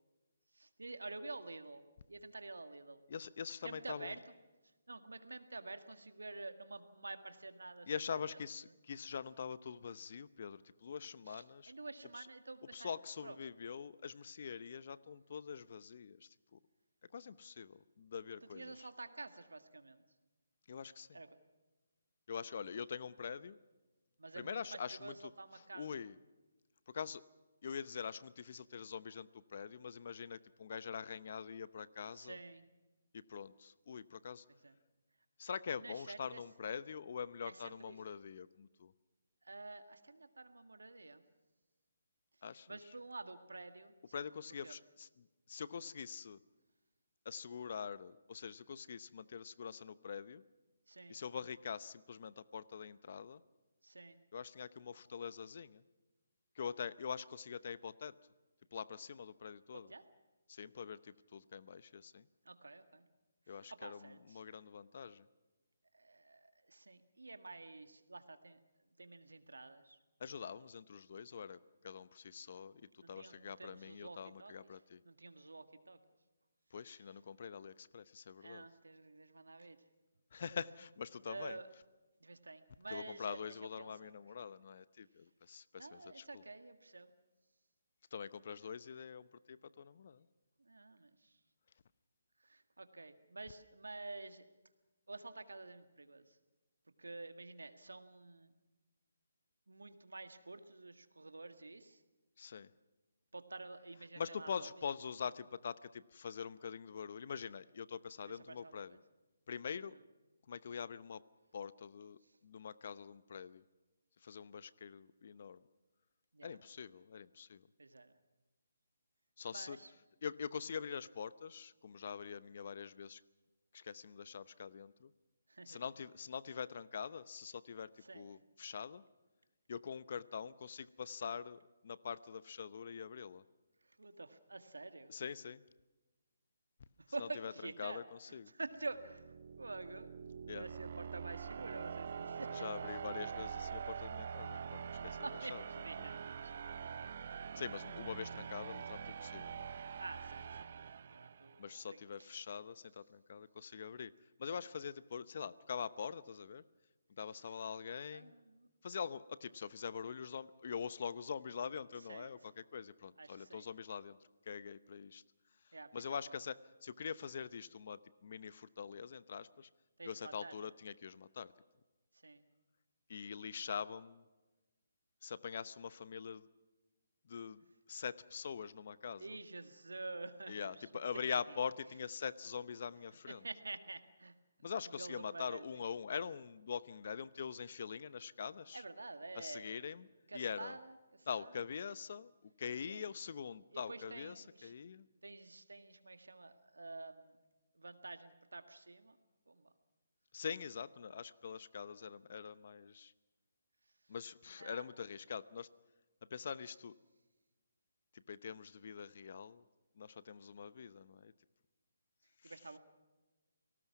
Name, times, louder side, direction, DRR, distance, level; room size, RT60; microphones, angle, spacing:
voice 1, 0.5-1.8 2.1-3.0 3.6-4.3 4.9-8.4 11.3-13.4 18.4-20.0 21.1-21.3 24.2-26.0 32.1-32.6 34.5-34.8 35.8-36.4 37.4-38.0 39.4-41.2 42.7-44.3 44.6-44.8 50.9-51.2 53.8-54.2 59.7-60.0 62.5-63.1 63.5-64.4 65.9-68.6 69.0-70.0 73.0-74.5 75.0-76.0 77.0-77.1 78.4-79.8 81.3-81.7 82.2-84.2 85.8-87.1 90.6-91.4 92.4-94.4 95.1-96.4 97.0-98.5 99.7-102.0 103.3-104.7 105.2-105.3 108.2-109.0 109.9-110.0 112.2-112.3 116.3-116.6 117.8-118.1 119.5-119.9 125.5-125.8 128.0-128.3 133.8-135.1 137.0-140.1 140.4-142.9 145.1-146.5 146.8-147.0 147.3-147.4 150.0-150.8 151.1-151.6 151.9-152.3 157.5-157.6 158.1-158.7 162.0-162.5 163.2-163.7 165.7-166.4 170.0-170.6 172.2-172.4 179.2-180.9 181.3-181.6 183.3-184.3 184.8-185.8 188.7-189.7 190.3-191.5 192.9-193.0 193.7-194.7 195.2-197.4 197.8-199.2 199.5-199.7 204.6-204.9 212.4-212.8, right 2 dB, 80° right, 9 dB, 1.8 m, -49 dB
voice 2, 3.1-4.1 7.9-11.7 12.7-16.6 17.1-18.9 20.7-21.2 22.3-23.6 24.4-25.1 25.7-26.1 26.9-27.2 27.6-32.4 33.1-34.4 35.4-38.9 42.4-42.8 44.1-46.4 47.2-50.4 51.1-53.4 54.3-55.8 56.6-58.1 58.7-59.9 60.5-62.2 63.5-65.2 70.2-71.6 71.8-75.0 76.7-78.6 80.3-81.6 82.9-86.4 88.1-90.2 102.4-102.7 104.2-109.0 109.5-109.9 110.5-111.2 111.5-113.6 114.2-115.6 116.4-117.6 119.4-119.8 120.2-123.2 123.7-125.1 125.7-129.0 129.7-133.4 135.1-135.6 137.2-137.5 137.8-138.5 140.5-140.7 142.6-145.0 145.5-145.6 147.6-149.7 151.6-154.1 154.4-156.6 157.2-158.3 158.8-164.2 164.5-165.2 165.9-169.7 170.0-171.5 173.1-174.2 175.2-176.5 177.3-177.6 177.9-179.2 180.5-183.4 184.6-188.8 189.3-190.1 190.3-190.7 191.3-195.1 200.3-203.1 204.1-205.7 206.3-206.9 208.1-209.6 210.0-211.3 212.4-212.5, left 7 dB, 50° left, 17 dB, 0.8 m, -44 dB
sound 1, 138.8-151.7, right 7 dB, 50° right, 0.6 m, -45 dB
30.0 x 18.5 x 6.0 m, 1.2 s
figure-of-eight pair, 145°, 0 cm